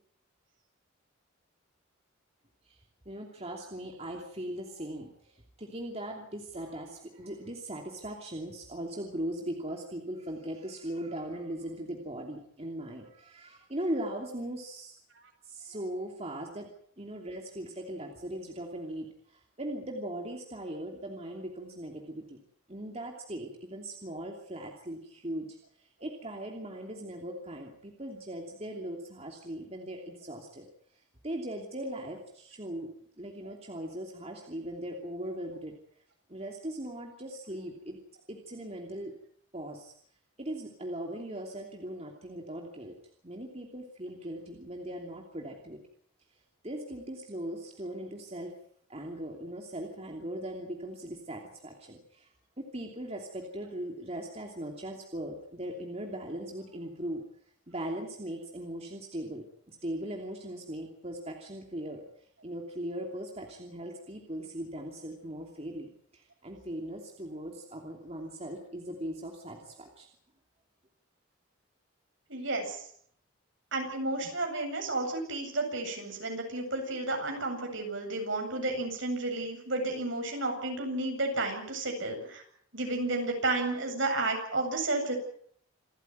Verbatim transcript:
You know, trust me, I feel the same. Thinking that dissatisf- dissatisfactions also grows because people forget to slow down and listen to their body and mind. You know, lives moves so fast that, you know, rest feels like a luxury instead of a need. When the body is tired, the mind becomes negativity. In that state, even small flags look huge. A tired mind is never kind. People judge their looks harshly when they're exhausted. They judge their life cho- like you know choices harshly when they're overwhelmed. Rest is not just sleep; it's it's in a mental pause. It is allowing yourself to do nothing without guilt. Many people feel guilty when they are not productivity. This guilty slows turn into self anger, you know, self anger then becomes dissatisfaction. If people respected rest as much as work, their inner balance would improve. Balance makes emotions stable. Stable emotions make perception clear. You know, clear perception helps people see themselves more fairly. And fairness towards our, oneself is the base of satisfaction. Yes. And emotional awareness also teach the patience. When the people feel the uncomfortable, they want to the instant relief, but the emotion often to need the time to settle. Giving them the time is the act of the self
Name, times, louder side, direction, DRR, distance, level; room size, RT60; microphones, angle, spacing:
voice 1, 3.0-5.1 5.6-14.9 15.4-16.7 17.0-22.4 22.7-25.6 26.0-30.6 31.2-35.8 36.3-38.0 38.3-39.1 39.5-39.9 40.4-42.9 43.2-45.8 46.6-48.5 48.9-52.3 52.6-57.2 57.7-62.0 62.4-70.1, right 1 dB, 30° right, 1 dB, 2.9 m, -39 dB
voice 2, 72.3-72.9 73.7-82.4 82.7-85.2, right 2 dB, 65° right, 3 dB, 7.8 m, -32 dB
28.0 x 14.0 x 9.3 m, 0.66 s
head